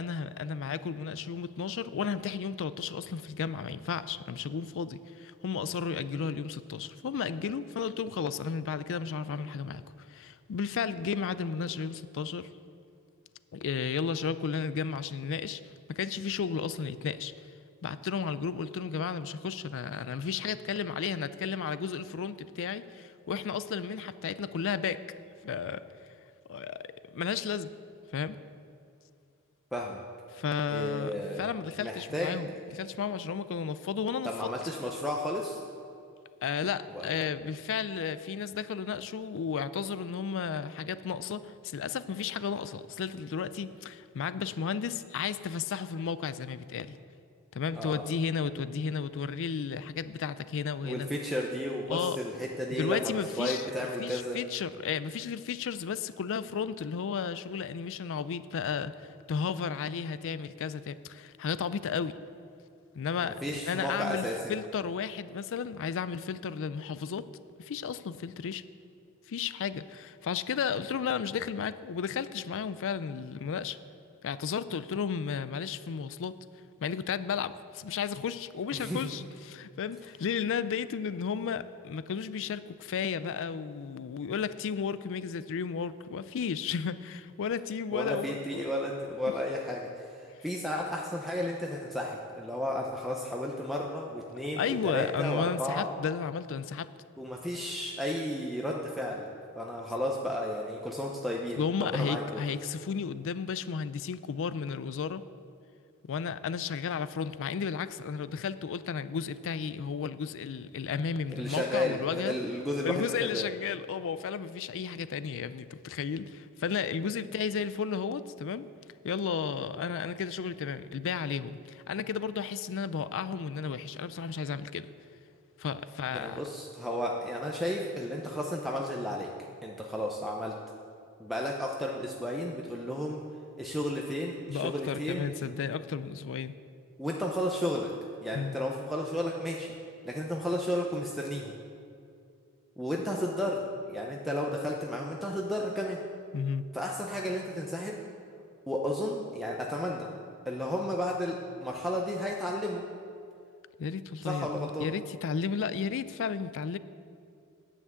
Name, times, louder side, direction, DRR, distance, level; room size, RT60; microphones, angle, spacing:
voice 1, 0.0-9.8 10.1-12.5 13.5-15.6 15.9-17.3 17.8-25.0 25.4-25.8 26.5-27.7 28.1-28.4 30.3-34.5 36.4-46.9 47.5-51.1 51.9-52.2 52.7-62.2 62.9-63.4 63.7-67.3 67.6-68.6 69.3-73.8 74.2-76.4 76.8-88.6 94.6-96.9 101.6-105.2 106.1-112.4 112.8-118.7 119.0-124.9 125.6-126.4 134.5-136.5 138.3-138.6 146.3-146.6 153.8-156.8, left 6 dB, 60° left, 15 dB, 0.4 m, -33 dB
voice 2, 30.7-31.5 31.8-32.4 34.2-35.6 36.9-37.1 47.7-48.0 50.8-54.4 63.2-64.5 78.7-79.2 87.9-95.9 97.2-99.3 99.6-102.4 111.3-113.5 126.1-129.3 129.6-130.5 131.2-133.2 133.6-135.2 137.0-137.9 138.2-139.7 140.0-141.5 142.8-146.0 146.7-148.0 148.7-150.1 150.5-152.9 154.3-154.9, left 1 dB, ahead, -2 dB, 0.6 m, -33 dB
9.7 x 5.9 x 7.9 m, 2.5 s
head